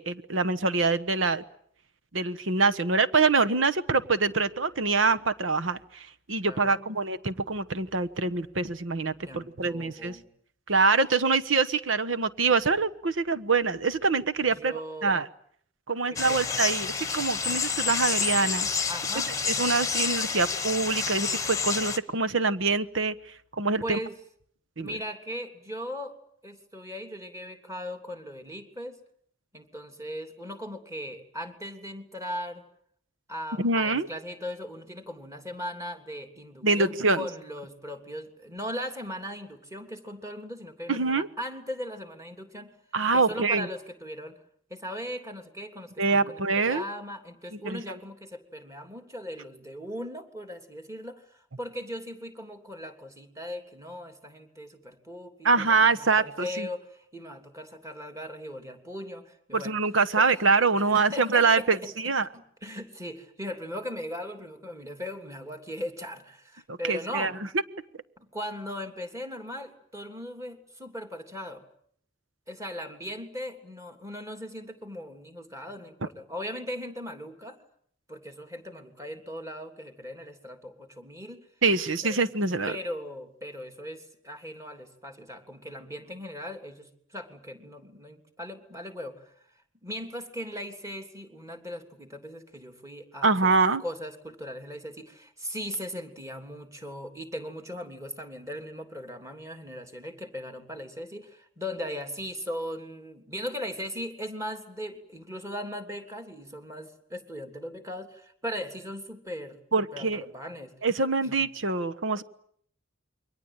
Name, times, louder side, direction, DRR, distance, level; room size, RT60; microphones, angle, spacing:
voice 1, 0.0-1.4 2.1-10.2 10.7-14.7 15.0-15.3 15.9-18.9 19.6-23.1 23.5-24.0 24.8-25.0 33.6-34.1 36.6-37.2 40.9-41.3 42.9-43.7 46.0-46.8 47.6-47.8 55.4-56.7 59.5-62.3 66.7-67.3 81.6-82.7 93.2-93.8 109.7-110.2 110.8-112.2, right 4 dB, 85° right, 12 dB, 1.2 m, -25 dB
voice 2, 6.4-6.8 9.2-10.3 14.5-15.2 16.1-16.7 18.9-19.3 23.8-24.1 24.8-26.2 26.4-29.0 29.5-32.6 33.3-42.8 43.1-44.3 44.7-56.9 57.1-59.7 60.2-60.4 60.9-61.9 62.3-67.4 68.2-71.6 72.5-77.6 78.1-81.4 82.0-82.2 82.7-89.3 89.8-93.5 93.8-109.6 109.9-110.7 111.2-111.4, equal, 15° right, 6 dB, 3.1 m, -38 dB
sound 1, 16.2-22.0, left 6 dB, 15° left, 1.3 m, -29 dB
28.5 x 23.5 x 8.9 m, 0.65 s
head